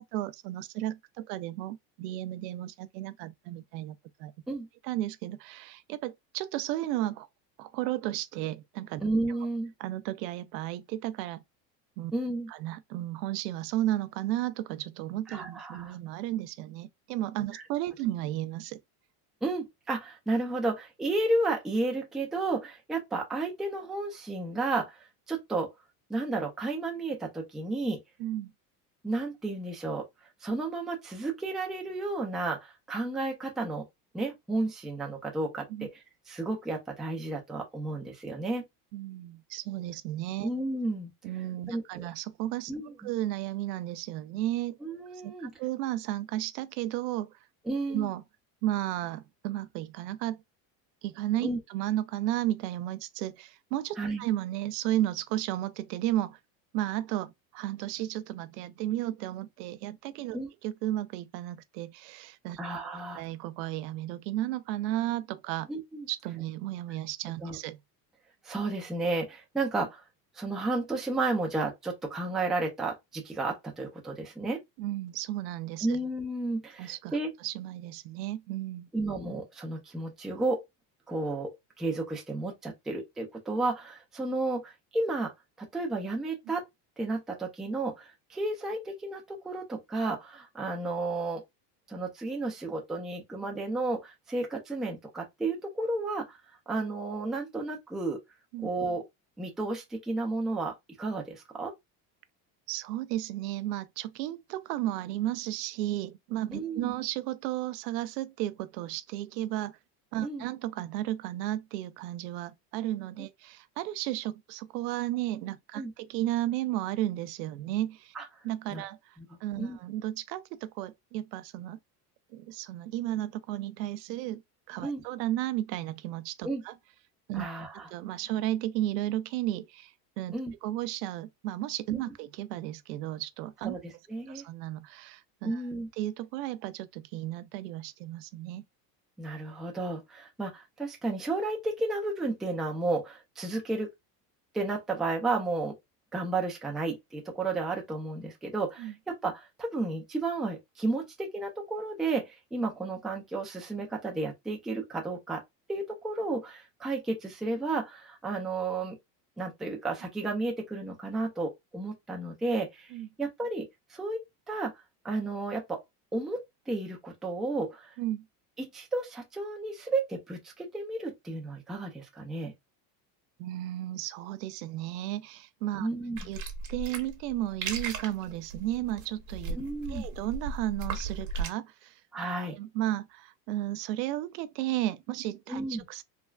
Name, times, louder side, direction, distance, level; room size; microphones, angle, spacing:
voice 1, 0.1-4.3 4.8-7.3 7.6-9.0 9.8-11.4 12.0-12.1 12.5-18.8 28.2-28.5 35.7-35.9 38.9-40.5 41.2-42.7 43.0-44.8 45.2-47.3 47.9-48.2 48.6-50.4 51.0-56.4 56.7-60.4 60.6-62.6 62.8-65.7 66.1-67.8 74.8-76.0 76.8-78.9 98.5-98.7 102.7-109.8 110.1-118.1 118.4-121.8 122.3-124.4 124.7-126.7 127.3-127.5 127.9-130.4 130.6-133.8 134.3-135.6 136.0-138.6 148.8-148.9 162.9-163.1 168.0-168.2 173.4-175.9 176.2-176.4 176.7-179.6 179.9-182.0 182.5-186.0, right 14 dB, 85° right, 0.5 m, -33 dB
voice 2, 9.0-9.7 12.1-12.5 15.3-16.0 17.5-17.6 19.4-25.0 25.3-25.7 26.1-28.0 29.0-30.1 30.4-33.9 34.1-35.9 36.3-38.6 40.4-41.1 41.7-42.0 42.7-43.1 44.8-45.5 47.7-48.1 51.4-51.6 54.0-54.2 60.3-60.5 62.6-63.2 65.7-66.1 67.4-67.6 68.4-70.0 70.4-74.6 75.8-77.3 78.9-80.6 81.1-85.3 85.6-86.7 87.0-91.4 91.9-96.4 96.7-98.2 98.6-99.0 99.4-101.7 106.5-106.9 110.2-110.5 115.8-115.9 118.2-118.3 118.7-118.8 119.2-119.3 119.6-119.8 124.8-125.0 126.4-126.6 127.3-127.9 130.3-130.5 133.6-134.4 135.4-135.9 139.2-143.9 144.5-145.8 146.1-155.4 155.7-159.0 159.4-164.7 165.0-165.8 166.1-167.9 168.6-172.5 175.8-176.3 179.6-180.1 182.1-182.5 185.5-185.8, right 2 dB, ahead, 0.3 m, -32 dB
sound 1, 176.2-181.5, right 4 dB, 40° right, 0.8 m, -36 dB
3.3 x 2.3 x 2.2 m
supercardioid pair, 120°, 47 cm